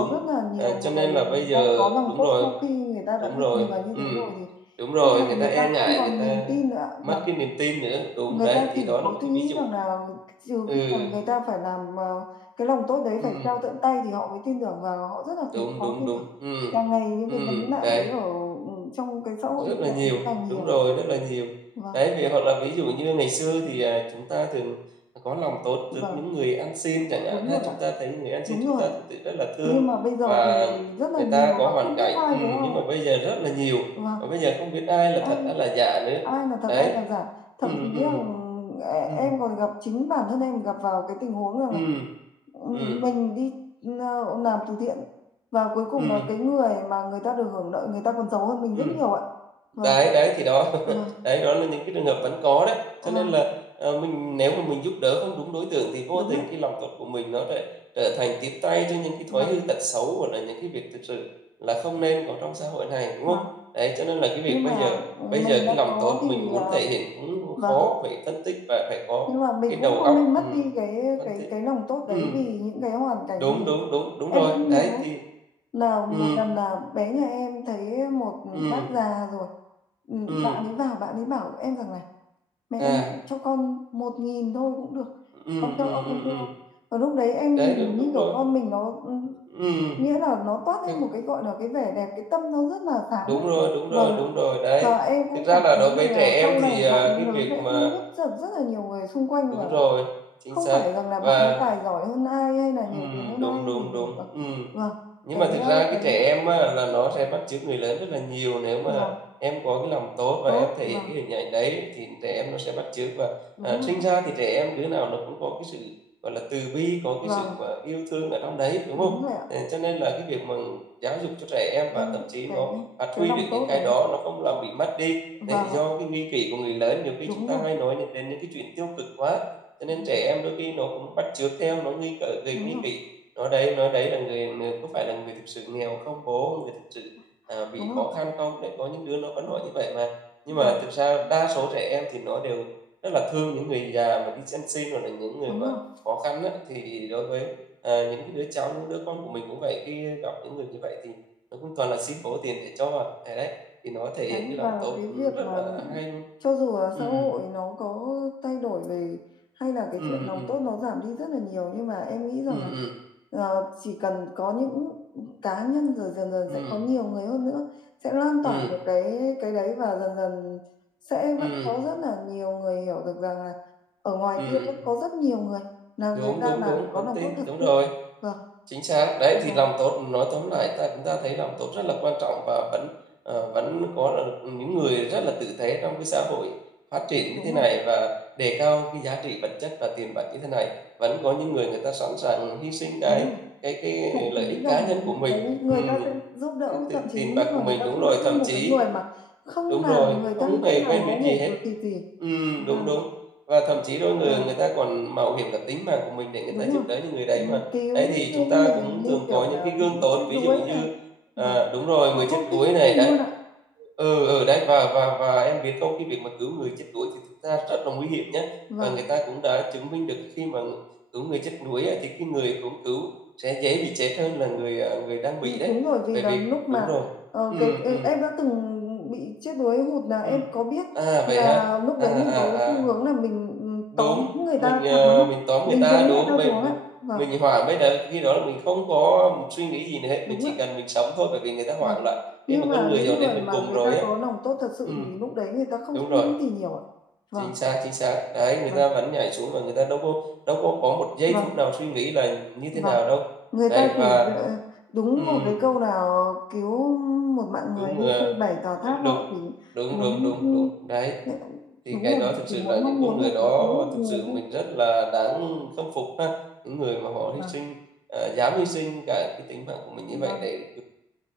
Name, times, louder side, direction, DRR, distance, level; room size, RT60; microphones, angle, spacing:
voice 1, 0.0-4.5 5.0-7.3 8.3-12.3 12.6-16.1 16.7-21.0 21.8-22.0 25.9-26.2 27.3-27.7 28.5-28.9 29.6-32.8 34.0-34.2 35.2-35.5 36.2-37.3 37.6-41.8 42.5-43.6 43.8-45.1 45.5-49.2 49.8-50.0 50.9-51.1 53.0-53.3 56.1-56.4 59.3-59.5 63.3-63.5 64.5-66.8 67.6-67.8 69.3-73.7 74.3-75.1 75.7-79.5 80.1-82.0 82.7-85.1 85.6-86.5 86.9-89.4 90.0-93.4 93.9-94.2 94.8-99.8 100.5-104.3 104.7-105.0 105.3-106.2 108.9-109.2 110.5-111.1 113.6-114.0 117.2-117.6 119.0-119.4 121.9-122.2 122.5-122.9 123.2-123.9 125.4-125.8 127.3-127.7 129.9-130.2 132.5-132.8 137.8-138.1 140.5-140.8 145.5-145.8 154.3-156.0 156.4-159.2 159.6-162.7 163.3-167.7 168.0-170.6 171.1-173.6 174.0-175.7 176.0-177.7 178.2-178.4 179.3-179.6 187.3-187.7 193.0-193.4 194.1-199.0 199.5-202.0 202.6-203.0 204.3-204.5 206.5-206.9 207.3-210.9 211.4-211.6 212.1-213.3 218.7-219.0 225.4-226.9 227.3-230.9 231.3-235.3 235.7-236.7 237.0-237.2 240.3-240.5 241.8-242.0 242.5-246.8 247.3-247.5 248.7-248.8 251.3-251.5 252.7-253.0 253.5-254.6 254.9-259.5 259.9-260.7 261.3-261.6 261.9-264.4 267.4-267.6 270.1-270.5, left 6 dB, 50° left, 7 dB, 0.4 m, -27 dB
voice 2, 0.6-2.5 3.2-3.7 3.9-4.3 4.8-6.5 7.0-9.6 10.7-11.1 13.2-13.5 15.5-16.7 17.3-18.1 19.6-20.2 20.5-21.5 21.9-24.8 25.2-28.9 29.2-29.8 30.2-30.8 31.2-33.8 34.2-36.2 36.7-36.9 37.6-38.2 39.1-39.3 41.7-42.1 42.7-43.0 46.0-46.2 48.8-48.9 49.8-51.0 51.2-52.8 53.1-53.5 53.8-57.6 58.0-61.3 61.6-63.4 63.7-65.0 65.3-69.3 69.7-70.6 71.4-71.5 72.1-72.4 73.4-75.2 76.1-76.4 78.5-78.9 80.3-80.6 82.8-83.1 85.5-86.5 87.6-88.4 89.5-90.0 90.9-91.0 93.3-94.9 95.4-97.9 99.5-100.1 100.4-100.8 101.2-101.6 102.9-104.7 105.3-109.1 109.4-113.3 113.6-115.9 116.2-119.1 119.5-122.7 123.0-125.2 125.5-129.4 129.8-133.0 133.4-137.1 137.5-140.1 140.5-142.6 143.0-145.7 146.1-147.5 147.8-151.1 151.5-153.5 153.8-156.2 157.0-157.3 160.0-160.5 162.5-162.9 166.5-166.8 168.4-168.7 171.4-171.7 174.4-174.7 176.2-177.9 178.7-182.9 183.3-186.5 186.9-188.1 188.4-190.7 191.0-193.3 193.6-195.4 195.7-196.0 196.7-198.7 199.7-201.5 202.2-203.1 203.5-207.6 207.9-210.9 211.4-213.1 213.8-217.1 217.4-218.5 218.8-220.8 221.1-223.1 223.4-225.7 226.1-226.4 226.7-227.1 227.5-228.1 230.3-230.4 231.0-231.6 232.0-232.8 233.9-234.3 234.6-236.7 237.2-242.2 242.5-244.1 244.9-245.1 245.9-246.3 247.4-250.2 250.5-253.2 253.7-254.3 255.2-255.5 257.8-258.3 259.0-259.2 259.8-261.1 261.9-266.3 266.6-267.8 268.1-270.8, right 4 dB, 50° right, 5 dB, 0.6 m, -25 dB
5.8 x 2.6 x 2.7 m, 0.85 s
cardioid pair, 80°, 9 cm